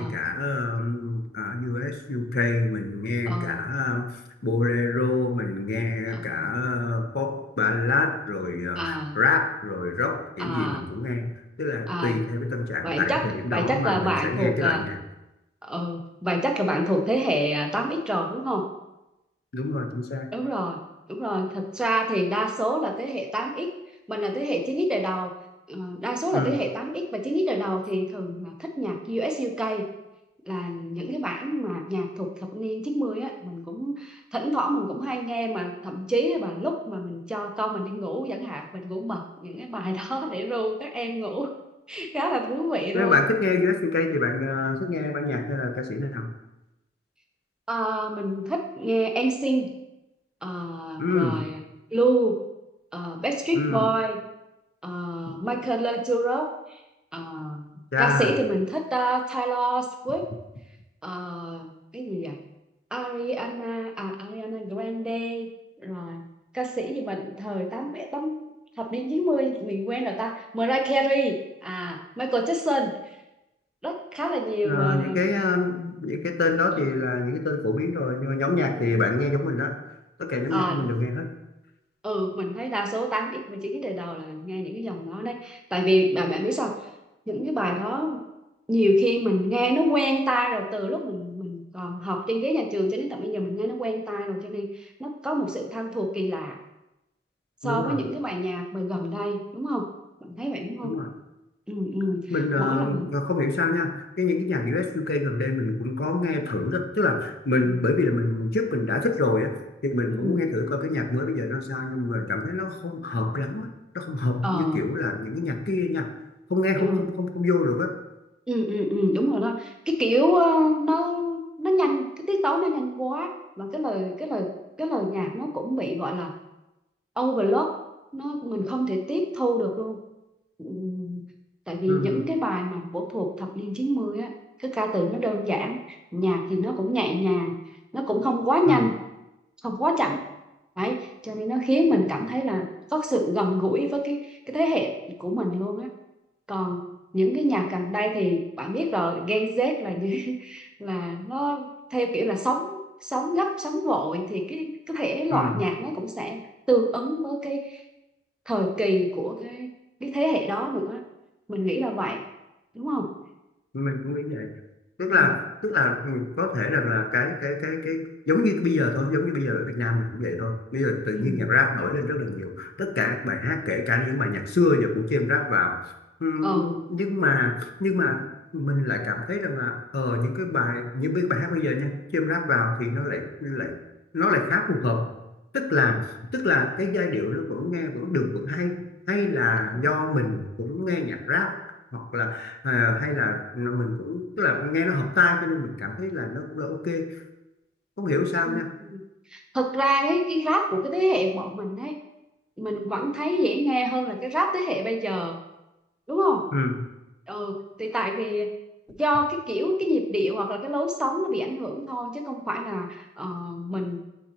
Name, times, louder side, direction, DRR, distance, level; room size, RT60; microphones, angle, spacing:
voice 1, 0.0-15.0 19.5-20.3 26.3-26.6 42.9-46.3 51.0-51.4 53.5-53.9 55.3-55.4 57.9-58.3 74.6-79.8 80.2-81.3 97.6-98.0 100.8-101.1 102.3-109.6 109.8-116.1 116.5-117.9 131.9-132.2 138.7-138.8 155.3-155.6 163.7-164.5 165.0-175.9 176.2-178.2 178.5-183.8 184.1-185.1 185.5-186.1 186.3-188.8 189.1-191.6 191.9-197.2 198.0-198.7 206.5-206.7, left 3 dB, 60° left, 6 dB, 0.6 m, -26 dB
voice 2, 3.3-3.7 6.1-6.5 8.8-9.2 10.4-10.8 11.9-12.2 12.8-13.3 13.5-14.8 15.6-18.7 20.3-20.8 21.1-23.7 24.1-25.3 25.7-29.9 30.5-41.5 41.9-43.2 47.7-49.7 50.4-51.6 51.9-52.4 52.9-54.2 54.8-56.5 57.1-57.7 58.0-60.3 61.0-62.4 62.9-65.5 65.8-66.3 66.5-68.5 68.8-73.0 73.8-75.3 78.9-79.0 80.5-80.9 82.0-86.8 87.3-88.2 88.7-96.6 97.6-99.9 100.2-101.0 101.7-102.3 102.6-103.1 107.6-107.7 110.1-110.4 114.4-114.8 116.8-117.1 118.5-123.3 123.6-124.5 124.8-126.3 127.2-127.8 128.1-130.0 130.6-131.2 131.7-134.3 134.6-137.5 137.9-138.9 139.6-140.2 140.8-145.9 146.5-146.8 147.1-156.4 156.7-157.8 158.5-159.7 160.0-161.0 161.5-162.2 162.7-163.1 165.1-165.3 171.1-171.5 176.4-176.8 189.7-189.9 198.5-199.0 199.3-202.0 202.6-205.4 206.1-206.5 207.3-208.5 208.9-214.0, equal, 5° right, 2 dB, 0.5 m, -27 dB
8.7 x 4.0 x 2.8 m, 0.93 s
head